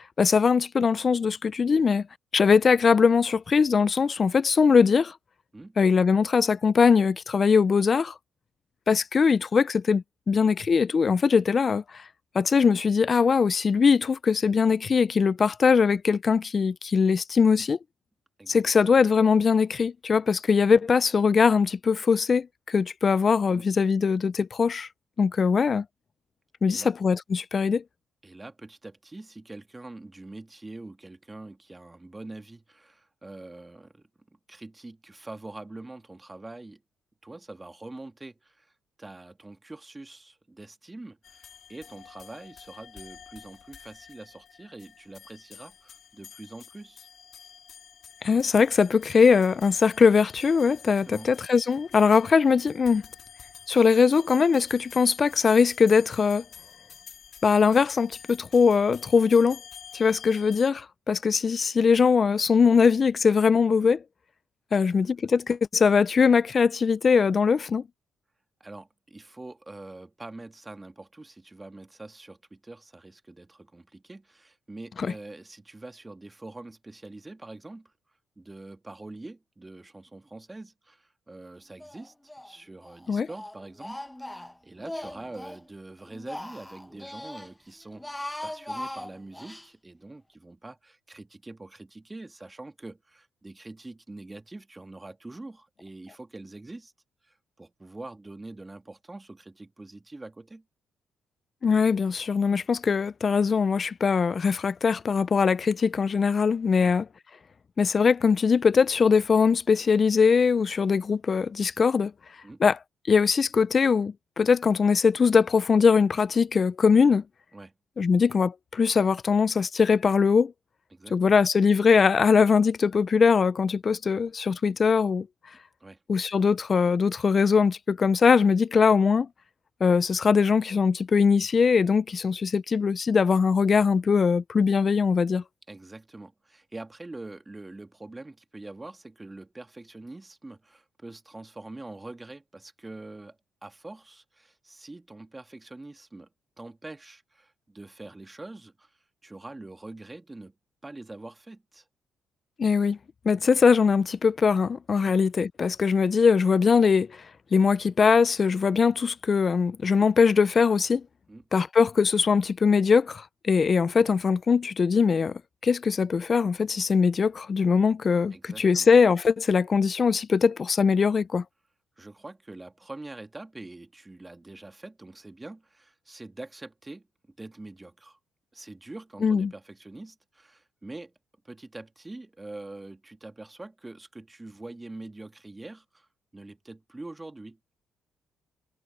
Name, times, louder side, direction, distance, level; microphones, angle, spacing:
voice 1, 0.2-2.1 2.3-5.1 5.8-8.1 8.9-12.0 12.3-17.8 18.5-24.9 25.2-25.9 26.6-27.8 48.2-53.0 53.7-56.4 57.4-59.6 59.9-64.0 64.7-67.8 75.0-75.1 83.1-83.3 101.6-107.1 107.8-112.1 112.6-112.8 113.1-117.2 118.0-120.5 121.1-125.3 126.1-129.3 129.8-135.4 152.6-153.0 153.2-157.2 157.5-161.0 161.5-171.4 179.2-179.5, left 5 dB, 40° left, 0.5 m, -21 dB
voice 2, 18.4-18.9 23.5-23.7 26.7-26.9 28.2-36.8 37.2-38.7 39.0-47.1 50.7-51.3 64.7-64.9 68.6-77.9 78.4-96.9 97.2-100.6 106.8-107.0 112.4-112.6 117.5-117.7 120.9-121.4 125.8-126.0 135.7-146.3 146.6-150.5 150.8-151.9 155.0-155.2 161.3-161.4 168.3-168.9 172.0-177.1 177.4-178.2 178.5-181.1 181.4-186.1 186.3-187.6, right 2 dB, 15° right, 1.8 m, -44 dB
sound 1, 41.2-60.7, left 8 dB, 60° left, 2.8 m, -49 dB
Speech, 81.8-82.5 82.8-85.6 86.0-87.5 87.9-89.7, left 1 dB, 10° left, 0.9 m, -39 dB
cardioid pair, 90°, 0 cm